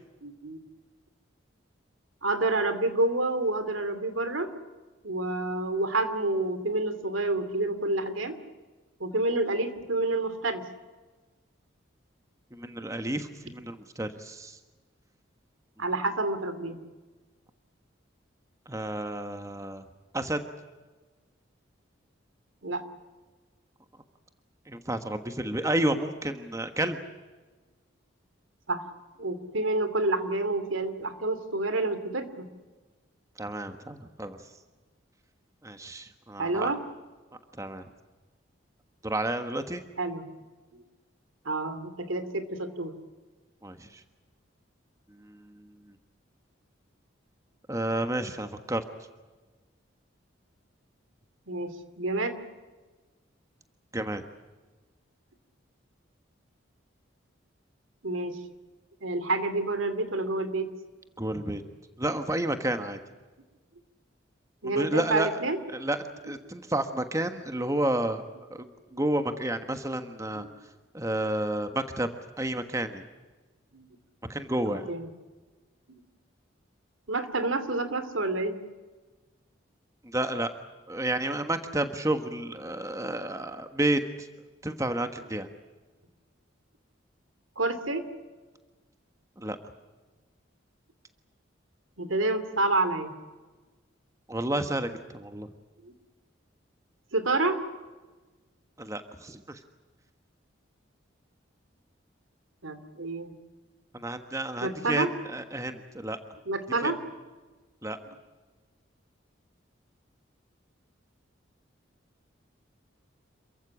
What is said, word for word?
اقدر اربيه جوه واقدر اربيه بره، وحجمه في منه الصغير والكبير وكل احجام، وفي منه الاليف وفي منه المفترس. في منه الاليف وفي منه المفترس على حسب ما تربيه. آه... اسد؟ لا. ينفع تربيه في البيت؟ ايوه ممكن. كلب؟ صح، وفي منه كل الاحجام وفي الاحجام الصغيره اللي مش بتكبر. تمام تمام خلاص ماشي. حلوه؟ تمام. دور عليا دلوقتي؟ حلو. اه انت كده كسبت شطور. ماشي. آه ماشي انا فكرت. ماشي. جماد؟ جماد. ماشي. الحاجة دي بره البيت ولا جوه البيت؟ جوه البيت. لا في أي مكان عادي. لا لا لا تنفع في مكان اللي هو جوه مك... يعني مثلا آه مكتب، أي مكان يعني. مكان جوه يعني. مكتب نفسه ذات نفسه ولا إيه؟ لا لا يعني مكتب، شغل، آه بيت، تنفع في الأماكن دي يعني. كرسي؟ لا. انت دايما بتصعب عليا. والله سهلة جدا والله. ستارة؟ لا. طب ايه؟ انا هدي انا هديك هنت. لا. مكتبة؟ لا.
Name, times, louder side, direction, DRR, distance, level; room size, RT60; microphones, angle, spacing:
voice 1, 0.2-0.6 2.2-4.5 5.0-8.4 9.0-10.6 15.8-16.8 22.6-22.8 28.7-28.9 29.2-32.5 36.4-36.8 40.0-40.3 41.4-42.9 51.5-52.3 58.0-58.4 59.0-60.7 64.6-65.6 68.9-69.0 70.3-70.5 73.7-73.9 74.6-75.1 77.1-78.6 87.6-88.1 92.0-93.1 95.8-95.9 97.1-97.6 102.6-103.4 104.6-105.1 106.5-107.0, right 2 dB, 85° right, 11 dB, 2.7 m, -28 dB
voice 2, 12.5-14.6 18.7-19.8 20.1-20.4 24.7-27.0 33.4-34.4 35.6-36.7 37.6-37.8 39.0-39.8 43.6-44.0 45.2-45.7 47.7-48.8 53.9-54.2 61.2-61.6 62.0-63.0 64.6-65.4 65.7-66.0 66.2-68.2 68.5-68.7 69.0-70.4 70.9-72.1 72.4-73.0 74.3-74.9 80.0-80.5 80.9-84.0 84.6-85.5 89.4-89.6 94.3-95.5 98.8-99.6 103.9-106.2 106.8-106.9 107.8-108.0, right 1 dB, 15° right, 8 dB, 1.3 m, -30 dB
28.0 x 15.0 x 9.9 m, 1.3 s
head